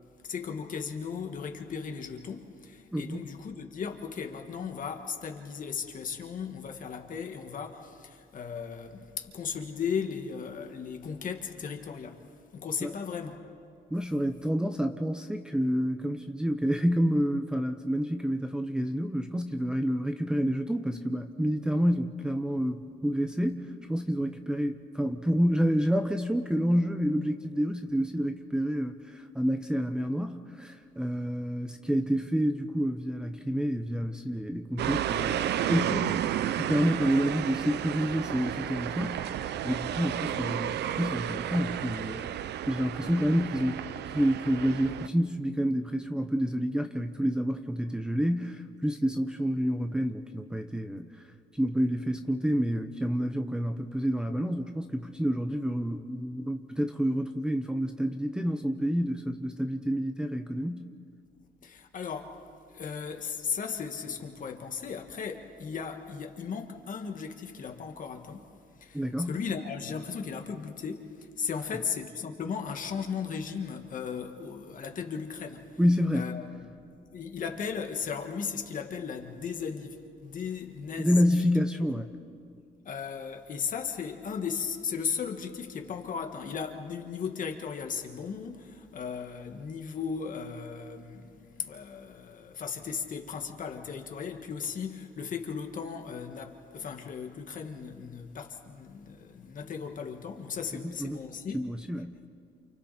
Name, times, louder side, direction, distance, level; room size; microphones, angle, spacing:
voice 1, 0.2-12.2 12.5-13.4 24.2-24.3 61.6-62.4 62.7-68.5 68.8-75.8 76.1-76.6 77.1-81.3 81.9-82.0 82.8-101.6, left 6 dB, 50° left, 2.0 m, -36 dB
voice 2, 2.9-3.2 12.8-12.9 13.9-36.2 36.6-39.2 39.6-42.3 42.7-43.8 44.1-51.1 51.5-60.9 68.9-69.4 75.8-76.3 81.0-82.1 100.8-101.2 101.5-102.1, equal, 5° right, 0.8 m, -28 dB
sound 1, 34.8-45.1, right 11 dB, 70° right, 0.7 m, -32 dB
29.0 x 28.5 x 4.4 m
cardioid pair, 130°, 18 cm